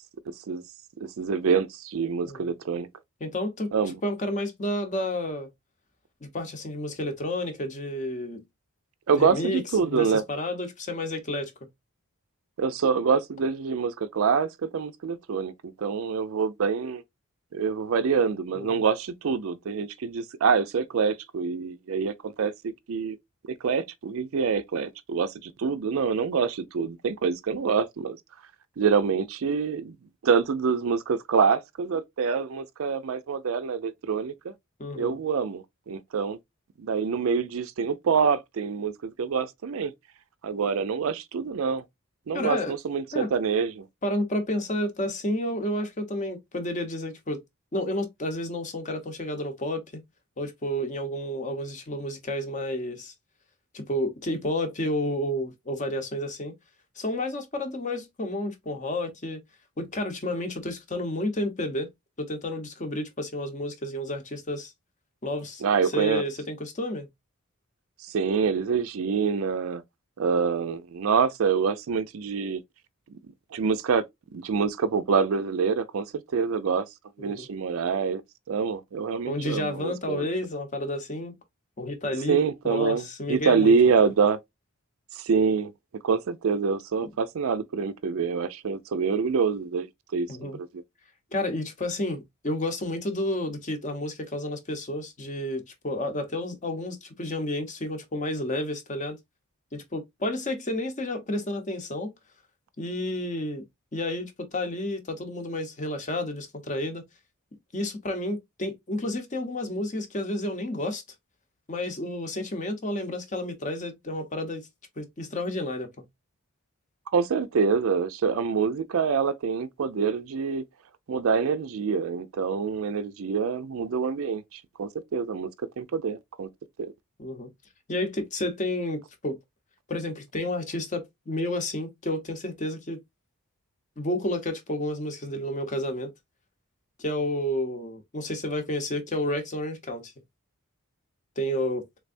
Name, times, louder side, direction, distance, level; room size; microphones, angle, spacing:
voice 1, 1.0-2.9 3.7-4.0 9.1-10.2 12.6-17.0 17.5-23.2 23.6-28.2 28.8-30.0 30.2-34.5 35.0-36.4 36.8-39.9 40.4-41.8 42.3-43.9 65.6-66.2 68.0-69.8 70.2-72.6 73.5-74.0 74.3-76.1 76.3-76.9 77.2-78.2 78.5-80.3 82.3-84.4 85.1-85.7 86.0-89.9 90.1-90.7 117.1-120.6 121.1-125.5 125.8-126.5 126.8-126.9, right 5 dB, 65° right, 0.4 m, -26 dB
voice 2, 3.2-3.7 4.0-5.5 6.2-8.4 9.1-11.5 18.5-18.8 34.8-35.2 42.3-42.7 43.1-43.3 44.0-47.4 47.7-50.0 50.4-53.1 53.7-56.5 57.0-59.4 59.8-61.9 62.2-64.7 65.2-65.6 65.9-67.1 77.2-77.5 79.3-81.4 81.8-84.1 90.3-90.6 91.3-99.2 99.7-102.1 102.8-103.6 103.9-107.1 107.7-111.0 111.7-114.7 115.0-116.0 127.2-127.5 127.9-129.4 129.9-133.0 134.0-136.1 137.0-140.1 141.4-141.8, left 1 dB, 35° left, 0.7 m, -31 dB
3.4 x 3.3 x 2.5 m
head